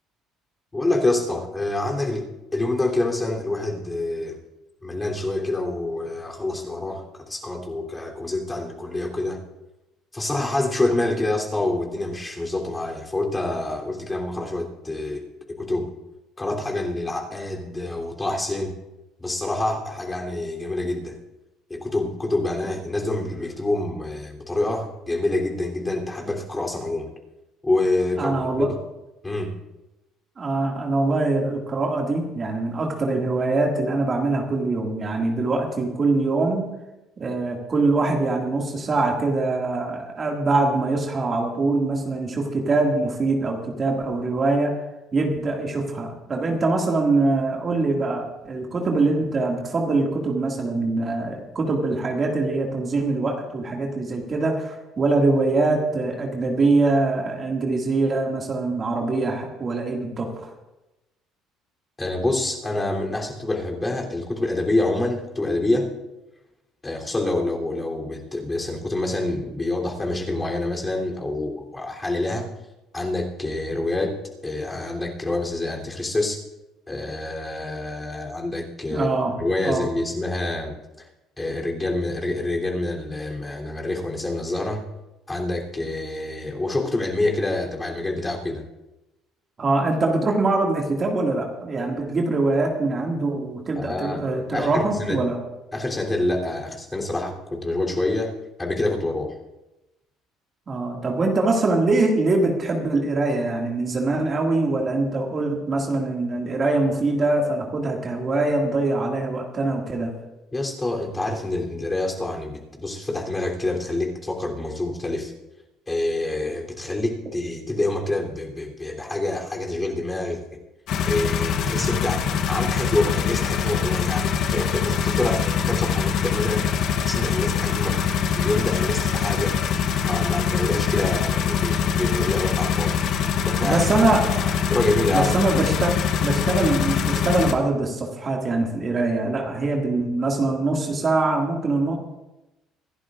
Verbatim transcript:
بقول لك يا اسطى، آه، عندك ال- اليوم ده كده مثلا الواحد آه، ملان شويه كده واخلص اللي وراه كتاسكات وككوزات بتاع الكليه وكده. فالصراحه حاسس بشويه ملل كده يا اسطى، والدنيا مش مش ظابطه معايا. فقلت قلت كده اما اقرا شويه آه، كتب. قرات حاجه للعقاد آه، وطه حسين. بالصراحه حاجه يعني جميله جدا. كتب كتب يعني الناس دول بيكتبوهم آه، بطريقه جميله جدا جدا تحبك في القراءه اصلا عموما. انا والله وكمان. آه، أنا والله القراءة دي يعني من أكتر الهوايات اللي أنا بعملها كل يوم. يعني دلوقتي كل يوم آه، كل واحد يعني نص ساعة كده آه، بعد ما يصحى على طول مثلا يشوف كتاب مفيد أو كتاب أو رواية يبدأ يشوفها. طب أنت مثلا آه، قول لي بقى الكتب اللي أنت بتفضل، الكتب مثلا آه، كتب الحاجات اللي هي تنظيم الوقت والحاجات اللي زي كده، ولا روايات آه، أجنبية إنجليزية مثلا عربية، ولا إيه بالضبط؟ آه، بص، انا من احسن الكتب اللي بحبها الكتب الادبيه عموما، الكتب الادبيه. آه، خصوصا لو لو لو بت- مثلا كتب مثلا بيوضح فيها مشاكل معينه مثلا او حللها. عندك آه، روايات، آه، عندك روايه مثلا زي انتي خريستوس. آه، عندك آه، اه روايه زي اه اسمها آه، الرجال من الرجال من ال- من المريخ والنساء من الزهره. عندك آه، وشو كتب علميه كده تبع المجال بتاعه كده. اه انت بتروح معرض الكتاب ولا لا؟ يعني بتجيب روايات من عنده وتبدأ آه، تق- اخر تقراها سنه ولا؟ اخر سنتين لا، اخر سنتين صراحه كنت مشغول شويه. قبل كده كنت بروح. اه طب وانت مثلا ليه ليه بتحب القراية؟ يعني من زمان قوي، ولا انت قلت مثلا ان القراية مفيدة فناخدها كهواية نضيع عليها وقتنا وكده؟ يا اسطى انت عارف ان ال- القرايه يا اسطى يعني بتبص بتفتح دماغك كده، بتخليك تفكر بمنظور مختلف. آه، بتخليك ت- تبدا يومك كده ب- ب- ب- بحاجه حاجه تشغيل دماغك. آه، تحس انت عملت حاجه في يومك، انجزت حاجه في يومك كمان. يعني انت انت انت كنت بتقرا كام صفحه من الكتاب مثلا، تحس انك انجزت حاجه في يومك. اليوم ده انجزت في حاجه. ما ما ما يبقاش كده ب- ب- بيضيع وقت على الفاضي. بس انا فكره جميله بس يعني. انا بشتغل بشتغل مش بشتغل بعدد الصفحات يعني في القراية، لا هي بال- مثلا نص ساعة، ممكن النص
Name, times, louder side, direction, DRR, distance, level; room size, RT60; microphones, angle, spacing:
voice 1, 0.7-4.4 4.8-9.4 10.1-15.2 15.6-15.9 16.4-18.7 19.2-21.2 21.7-27.1 27.6-28.8 29.2-29.5 62.0-65.9 66.8-72.5 72.9-74.2 74.4-76.4 76.9-79.1 79.4-81.1 81.4-84.8 85.3-88.6 93.8-94.2 94.5-95.2 95.7-99.3 110.5-115.3 115.9-120.4 121.0-133.0 133.4-133.9 134.7-135.3, left 2 dB, 15° left, -1 dB, 3.3 m, -27 dB
voice 2, 28.2-28.7 30.4-36.7 37.2-44.8 45.1-60.5 78.9-79.3 79.6-79.9 89.6-95.4 100.7-110.1 133.6-134.5 135.1-142.0, right 2 dB, 35° right, 1 dB, 2.2 m, -23 dB
sound 1, 120.9-137.5, left 7 dB, 65° left, 1.2 m, -23 dB
26.0 x 11.5 x 2.5 m, 0.98 s
supercardioid pair, 85°, 0 cm